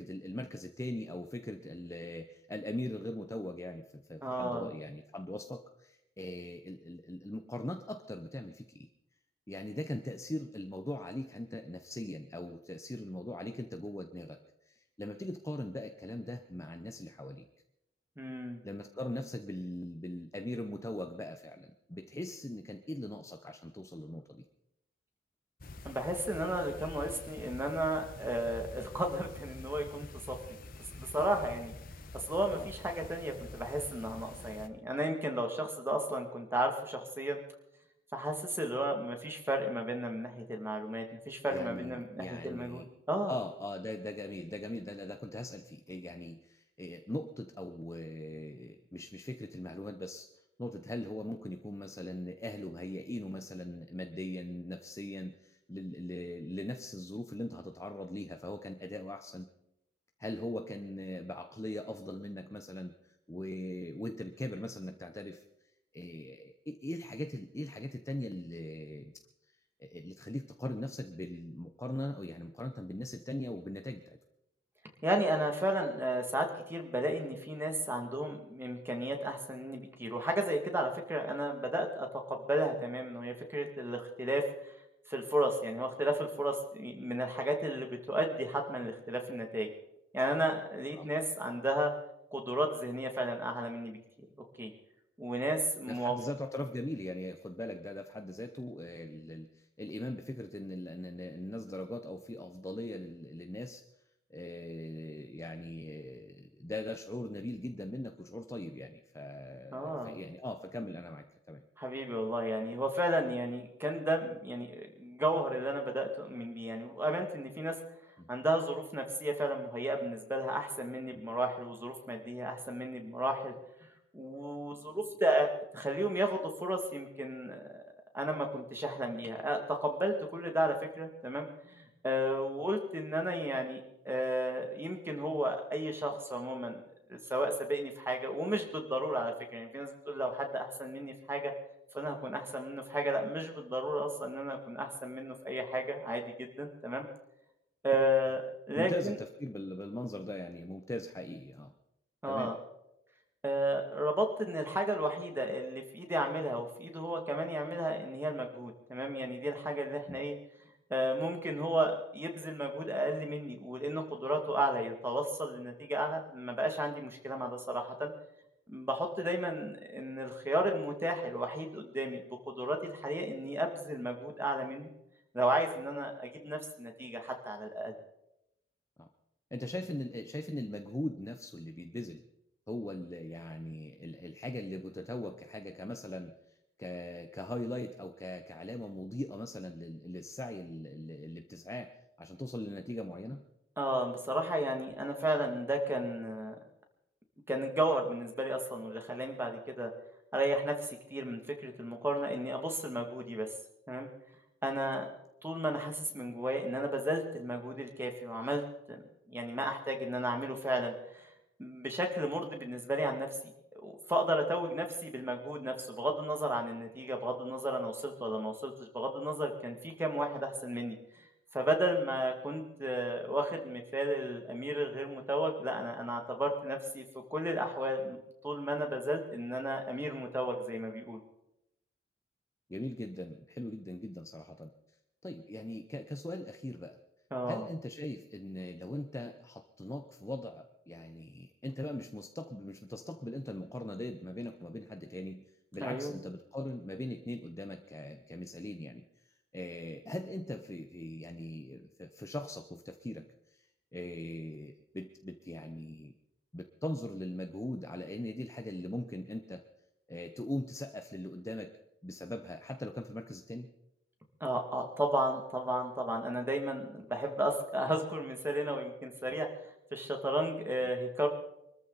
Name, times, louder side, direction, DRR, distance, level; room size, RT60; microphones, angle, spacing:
voice 1, 0.0-8.9 9.5-14.4 14.7-17.4 18.6-24.4 31.1-31.3 32.5-32.7 41.5-42.9 43.3-50.3 50.6-59.5 60.2-65.4 65.9-69.1 69.8-74.2 90.9-91.1 95.9-103.8 104.3-111.6 118.2-118.3 148.7-151.7 152.3-152.5 160.1-160.2 179.0-179.1 179.5-182.2 182.7-193.4 232.7-234.7 235.2-237.0 237.5-249.0 249.5-256.1 256.5-259.6 260.1-261.7 262.0-263.7, left 1 dB, 15° left, 6 dB, 0.8 m, -41 dB
voice 2, 4.2-4.7 18.2-18.6 25.8-30.4 31.0-31.7 32.3-37.4 38.1-43.4 75.0-84.4 85.1-89.7 90.1-91.9 92.3-94.0 94.6-94.7 95.2-96.2 109.7-110.2 111.8-117.7 118.3-123.5 124.1-127.8 128.1-136.8 137.1-141.5 141.9-147.1 147.8-149.2 152.2-152.6 153.4-160.3 160.9-168.1 168.7-174.9 175.3-177.9 193.8-196.5 197.5-199.9 200.3-203.5 203.9-204.1 204.6-205.1 205.4-208.6 208.9-209.0 209.3-211.3 211.6-213.3 213.7-221.0 221.5-228.2 228.4-231.2 237.3-237.6 245.8-246.1 264.4-269.5 269.9-271.3, right 1 dB, 15° right, 4 dB, 2.3 m, -33 dB
sound 1, 25.6-34.7, left 2 dB, 55° left, 1.1 m, -47 dB
24.0 x 13.5 x 4.1 m, 0.82 s
head